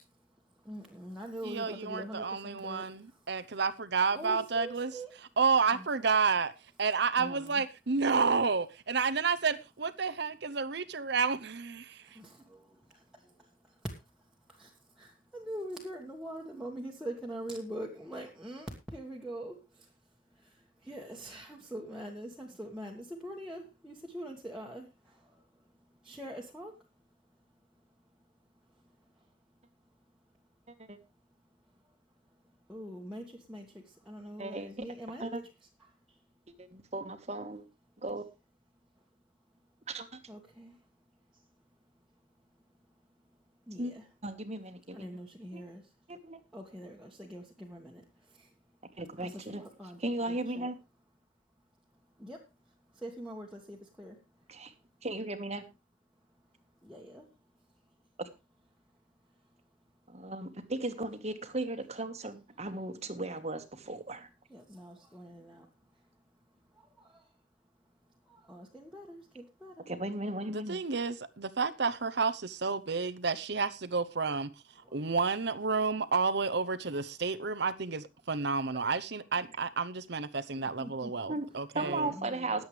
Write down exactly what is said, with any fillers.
Mm-mm, I knew Yo, you weren't the only good. one, and because I forgot about oh, Douglas. Oh, I forgot, and I, I was like, no, and, I, and then I said, what the heck is a reach around? I knew we were in the water the moment he said, can I read a book? I'm like, mm, here we go. Yes, absolute madness, absolute madness. So, Bronia, you said you wanted to uh, share a talk? Ooh, Matrix, Matrix. I don't know. Hey, am I in the Matrix? Before my phone go. Okay. Yeah. Oh, give me a minute. Give I me didn't know she can hear us. Okay, there we go. She's like, give us, give her a minute. I gotta go back to the... Can you all hear me now? Yep. Say a few more words. Let's see if it's clear. Okay. Can you hear me now? Yeah, yeah. Okay. Um, I think it's going to get clearer the closer I move to where I was before. Yep, now it's going in and out. Oh, it's getting better. It's getting better. Okay, wait a minute. Wait a minute. The thing is, the fact that her house is so big that she has to go from one room all the way over to the stateroom, I think is phenomenal. I've seen. I, I I'm just manifesting that level of wealth. Okay. Come on for the house.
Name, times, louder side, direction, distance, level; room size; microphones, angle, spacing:
voice 1, 0.6-3.6 4.1-5.1 5.7-6.2 7.2-7.6 11.9-19.6 20.0-36.9 39.0-39.1 39.4-39.8 40.3-44.1 44.8-50.7 51.9-55.1 56.1-58.1 58.7-60.1 60.9-61.0 62.5-62.7 64.4-69.9 74.8-75.2 75.8-75.9 77.3-77.4 80.6-82.7, equal, 5° right, 1.8 m, -46 dB
voice 2, 1.4-4.9 5.4-6.5 6.8-12.0 70.5-74.5 74.9-82.1, right 5 dB, 60° right, 0.9 m, -30 dB
voice 3, 34.4-34.9 35.2-35.4 36.6-37.7 38.0-38.2 39.9-40.1 43.8-43.9 44.2-45.0 45.5-45.6 46.1-46.4 49.0-49.6 50.0-50.7 54.5-54.7 55.0-55.6 58.2-58.3 60.1-64.3 69.9-70.8 81.3-81.4 81.7-82.7, right 2 dB, 35° right, 1.5 m, -36 dB
20.5 x 7.9 x 3.3 m
head